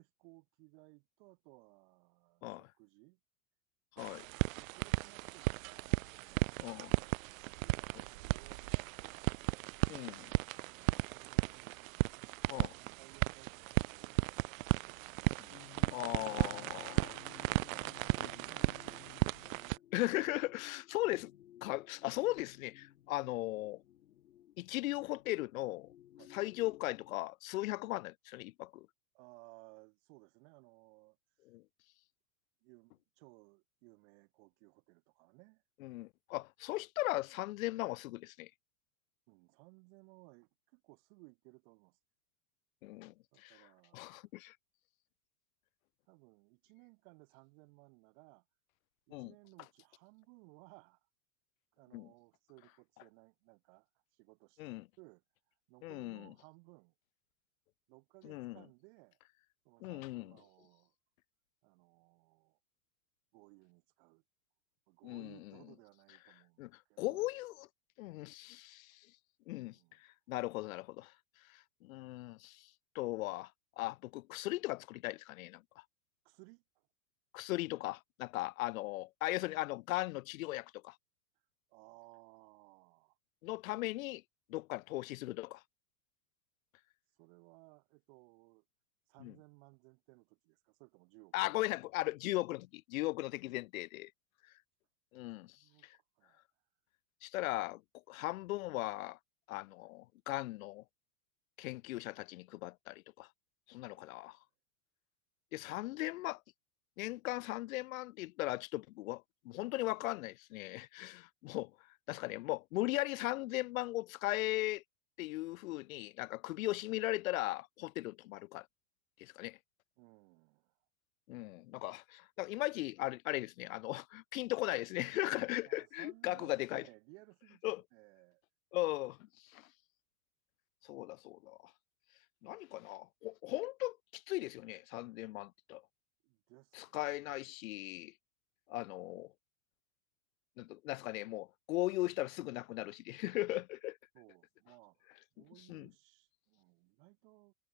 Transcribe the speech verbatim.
飛行機代と、あとは食事、はいはい、うんうんそうですか。あ、そうですね。あの、一流ホテルの最上階とか数百万なんですよね、一泊。ああ、そうですね。あの、有超有名高級ホテルとかはね。うん。あ、そしたらさんぜんまんはすぐですね。うん、さんぜんまんは結構すぐ行けると思います。うん。だから、多分いちねんかんでさんぜんまんなら、いちねんのうち半分は、あの、普通にこっちでななんか仕事していく、残りの半分、ろっかげつかんで、そのさんぜんまんを、あの、豪遊に使う。豪遊ってことではないと思うんですけど。豪遊、うん、うん。なるほど、なるほど。うーんとは、あ、僕、薬とか作りたいですかね、なんか。薬薬とか、なんか、あの、あ、要するに、あの、がんの治療薬とかあのために、どっかに投資するとか。それは、えっと、うん、さんぜんまん前提の時ですか、それともじゅうおく？あ、ごめんなさい、あるじゅうおくの時、じゅうおくの時前提で。うん。したら、半分は、あの、がんの研究者たちに配ったりとか、そんなのかな。で、さんぜんまん、年間さんぜんまんって言ったら、ちょっと僕は、本当にわかんないですね。もう、確かね、もう無理やりさんぜんまんを使えっていうふうに、なんか首を絞められたら、ホテル泊まるかですかね。うん。うん、なんか、なんかいまいちあれあれですね、あの、ピンとこないですね。額がでかい。リアルすぎて、うん。うん。そうだそうだ。何かな、ほほんときついですよね、さんぜんまんって言ったら。使えないし、あの、なんとなんすかね、もう豪遊したらすぐなくなるしで。そう、まあ、豪遊し、うん、意外と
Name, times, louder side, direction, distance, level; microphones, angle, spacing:
voice 1, 0.0-3.2 4.5-6.4 7.0-7.2 7.6-11.8 12.8-16.0 17.6-19.8 26.2-26.4 29.1-31.2 32.6-35.6 39.3-42.0 43.3-44.1 46.1-48.4 49.1-51.1 51.7-55.2 55.7-56.9 57.9-59.2 59.6-60.9 61.6-62.6 63.3-64.2 64.9-67.3 69.6-70.0 76.2-76.9 81.7-83.2 87.2-88.6 89.1-91.3 95.3-96.4 103.8-104.0 120.0-120.7 125.6-128.4 136.2-137.1 144.1-147.5, right 34 dB, 50° right, 4.6 m, -61 dB
sound 1, 4.0-19.8, right 20 dB, 70° right, 0.5 m, -35 dB
voice 2, 6.6-6.9 9.9-10.3 12.5-12.7 15.9-17.2 18.2-18.3 19.9-21.3 21.6-23.8 24.6-25.9 26.3-28.9 31.5-31.6 35.8-38.5 42.8-43.6 43.9-44.6 49.1-49.3 51.9-52.1 54.6-54.8 55.8-56.3 58.2-58.6 59.8-60.3 65.0-65.4 66.6-67.5 68.0-69.1 69.5-71.1 71.5-72.7 72.9-73.5 73.8-75.6 77.3-81.0 83.4-84.2 84.5-85.6 89.2-89.3 91.3-94.1 95.1-96.0 97.2-97.8 98.1-99.2 99.5-100.8 101.6-103.3 103.7-104.4 105.5-106.4 107.0-111.7 112.1-114.8 115.2-118.7 119.2-119.6 121.3-126.8 127.6-127.8 128.7-129.7 130.8-131.7 132.4-135.8 136.7-138.1 138.7-139.3 140.6-144.0 145.7-145.9, left 19 dB, 70° left, 0.8 m, -38 dB
sound 2, 15.4-27.1, left 12 dB, 90° left, 5.0 m, -58 dB
supercardioid pair, 145°, 42 cm